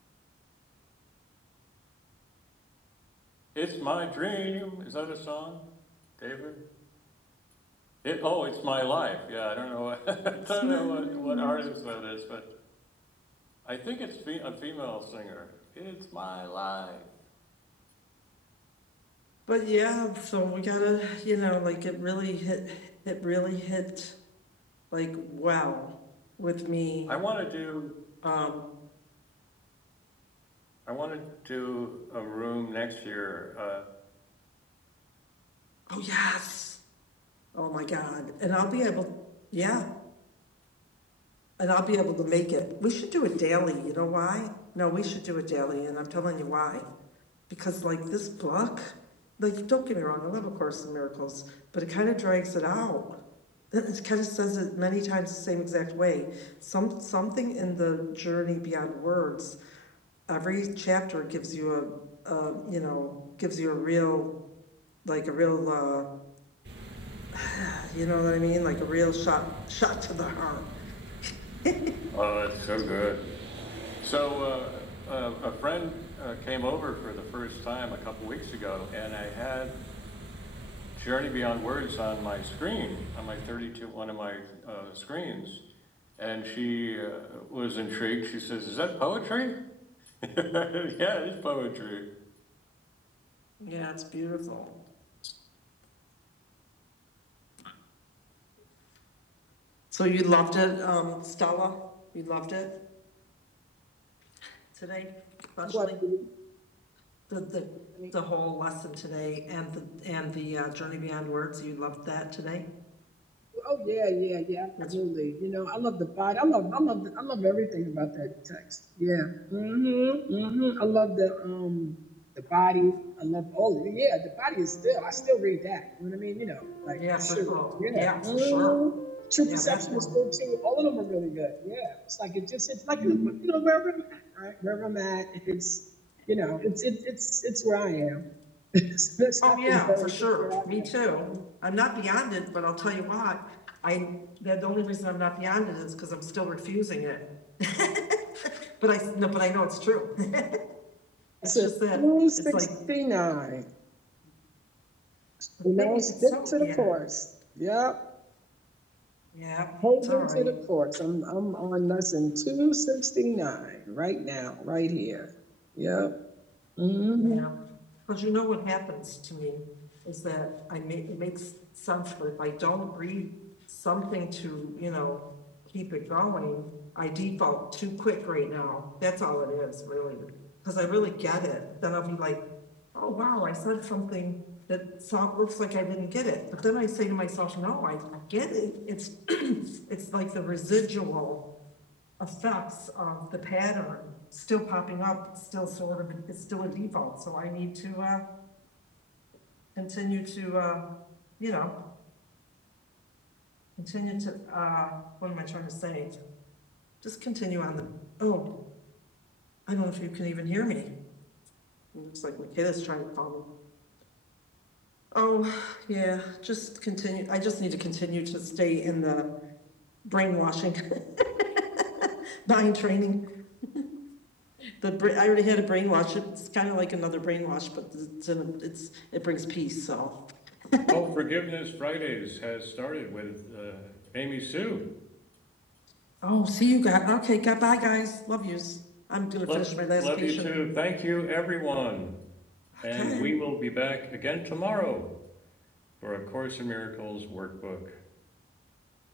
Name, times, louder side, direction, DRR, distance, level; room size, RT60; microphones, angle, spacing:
voice 1, 3.6-5.6 6.2-6.6 8.0-12.4 13.7-15.5 15.8-17.0 27.1-27.9 30.9-33.8 72.1-73.3 73.7-79.7 81.0-85.6 86.2-89.6 90.2-92.1 230.9-234.8 239.5-239.7 240.0-242.1 242.8-245.1 246.0-247.8, left 1 dB, 10° left, 4 dB, 2.9 m, -33 dB
voice 2, 10.6-11.6 19.5-24.1 24.9-25.9 26.4-27.1 28.2-28.6 35.9-36.8 37.5-39.1 39.5-39.9 41.6-44.5 44.7-46.8 47.6-48.9 49.4-53.1 53.7-59.9 60.3-61.9 62.2-64.3 65.0-66.1 67.3-70.6 71.2-71.4 71.6-72.0 93.6-94.7 95.2-95.3 97.6-97.7 99.9-101.8 102.1-102.7 104.4-105.1 105.6-106.0 107.3-107.7 108.1-112.6 114.8-115.0 126.9-128.8 129.5-130.1 139.4-141.3 141.6-143.4 143.8-144.1 144.4-147.2 147.6-150.6 151.4-152.0 152.5-152.7 155.8-156.0 156.3-156.9 159.3-159.7 160.1-160.5 167.2-167.5 168.1-169.7 170.0-171.5 171.8-173.3 173.8-175.2 175.7-176.7 177.0-180.3 180.6-182.4 182.9-184.4 184.7-189.6 189.9-191.4 192.2-195.2 195.5-198.2 199.8-200.9 201.4-201.7 203.8-206.1 207.0-207.9 208.2-208.5 209.7-210.9 211.9-213.4 215.1-219.3 220.0-223.2 223.6-223.9 224.6-230.1 230.6-231.0 236.2-238.8 239.1-240.6 242.7-243.3, left 2 dB, 85° left, 6 dB, 2.6 m, -29 dB
sound 1, 66.6-83.5, right 1 dB, 85° right, 7.0 m, -43 dB
voice 3, 105.6-106.3 108.0-108.1 113.5-122.0 122.4-128.9 129.3-135.8 136.3-138.2 138.7-140.1 140.4-140.6 141.1-141.3 151.4-151.7 151.9-153.7 155.6-157.2 157.6-158.0 159.8-165.3 165.8-166.1 166.8-167.5, right 1 dB, 15° right, 11 dB, 0.9 m, -28 dB
Beyond(Mod), 122.8-124.0 124.5-131.1, right 1 dB, 30° left, 4.8 m, -47 dB
26.5 x 11.5 x 9.9 m, 0.83 s
head